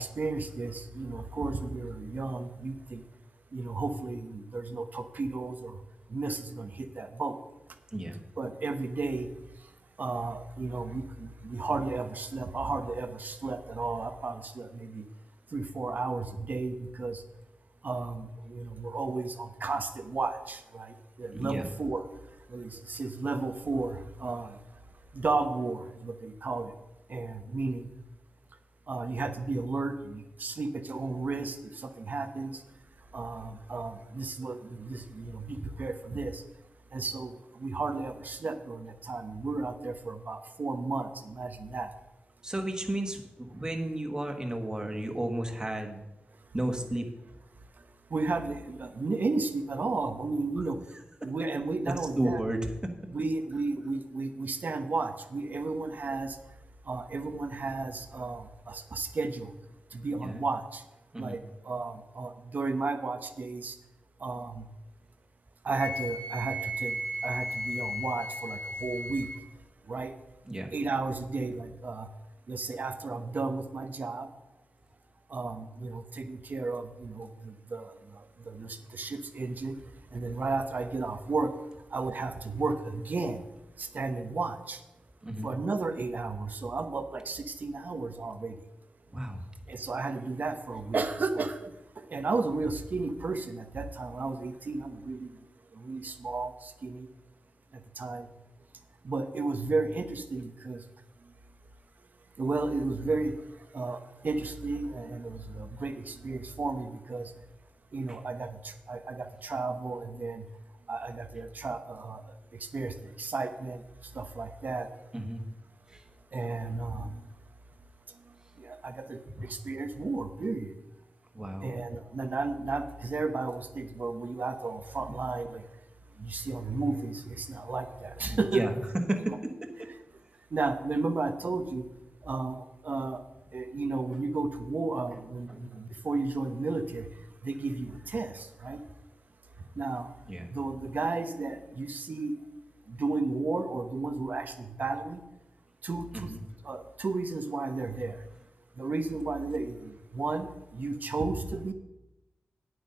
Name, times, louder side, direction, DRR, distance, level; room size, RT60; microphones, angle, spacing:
voice 1, 0.0-3.0 3.5-5.8 6.1-7.3 8.4-9.3 10.0-15.0 15.5-17.2 17.8-20.9 21.2-22.0 22.5-24.6 25.1-26.7 27.1-27.9 28.9-32.6 33.1-36.4 36.9-37.3 37.6-41.9 48.1-50.8 51.2-52.4 53.1-56.4 56.9-59.5 59.9-60.8 61.2-61.4 61.6-63.7 64.2-64.6 65.6-66.9 67.2-69.3 69.9-70.1 70.7-72.1 72.5-74.3 75.3-77.9 78.5-79.7 80.1-81.5 81.9-83.4 83.8-84.8 85.4-88.5 89.7-91.7 92.1-95.3 95.8-97.1 98.0-98.3 99.0-100.8 102.4-103.3 103.7-107.3 107.9-110.4 110.9-112.2 112.7-113.8 114.1-114.9 116.3-117.1 118.6-120.7 121.6-125.6 126.2-128.6 129.3-129.4 130.5-131.8 132.2-133.2 133.5-137.1 137.4-138.8 139.8-140.1 140.5-142.3 142.9-145.2 145.8-146.3 146.6-148.2 148.8-151.7, right 3 dB, 55° right, 8 dB, 1.0 m, -33 dB
voice 2, 21.3-21.7 42.4-46.0 46.5-47.1 51.2-51.3 51.9-52.9 60.2-60.4 61.1-61.4 70.5-70.7 85.2-85.5 89.1-89.4 108.1-108.2 115.1-115.4 115.9-116.0 119.4-119.5 121.3-121.7 128.2-128.7 129.1-129.9 135.1-135.2 135.5-135.8 140.3-140.5 146.1-146.4, right 1 dB, 20° right, 5 dB, 1.5 m, -33 dB
Wind instrument woodwind instrument, 65.8-69.4, equal, 55° left, 2.8 m, -35 dB
9.3 x 8.0 x 5.6 m, 0.98 s
wide cardioid pair, 85°, 3 cm